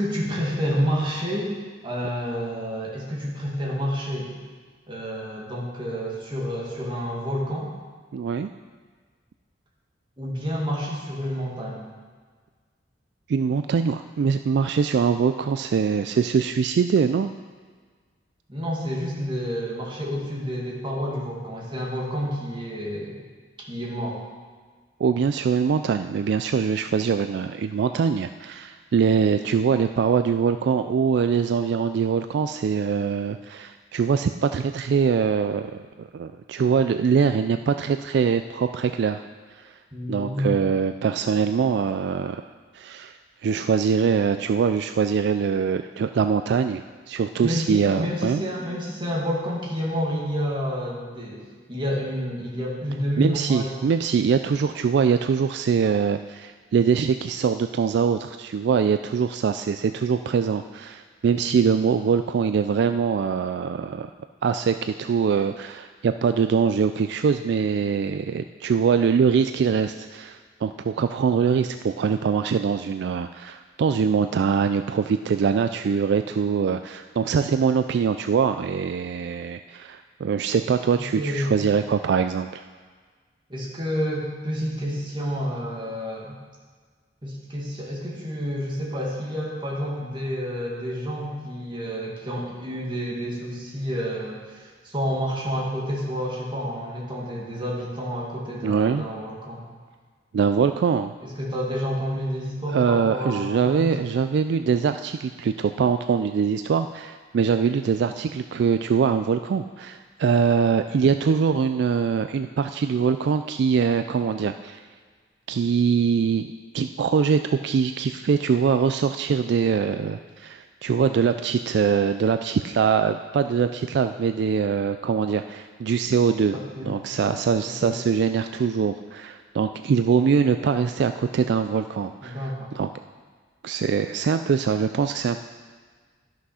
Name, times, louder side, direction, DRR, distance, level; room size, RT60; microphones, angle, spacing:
voice 1, 0.0-4.3 4.9-7.7 10.2-11.9 18.5-23.2 23.7-24.2 39.9-40.5 47.4-51.4 51.7-53.8 61.4-61.7 71.3-71.6 81.1-81.5 83.5-86.4 87.2-99.7 101.2-104.0 126.7-127.3 127.6-128.0 130.6-130.9 132.2-132.7, equal, 25° right, -4 dB, 2.2 m, -29 dB
voice 2, 8.1-8.5 13.3-17.3 25.0-39.2 39.5-39.7 40.1-42.5 42.7-43.2 43.4-48.4 53.2-64.1 64.4-82.6 98.6-99.1 100.3-101.1 102.7-114.8 115.5-126.6 126.8-132.9 133.6-135.4, right 6 dB, 65° right, 9 dB, 0.3 m, -23 dB
12.5 x 6.1 x 5.6 m, 1.5 s
head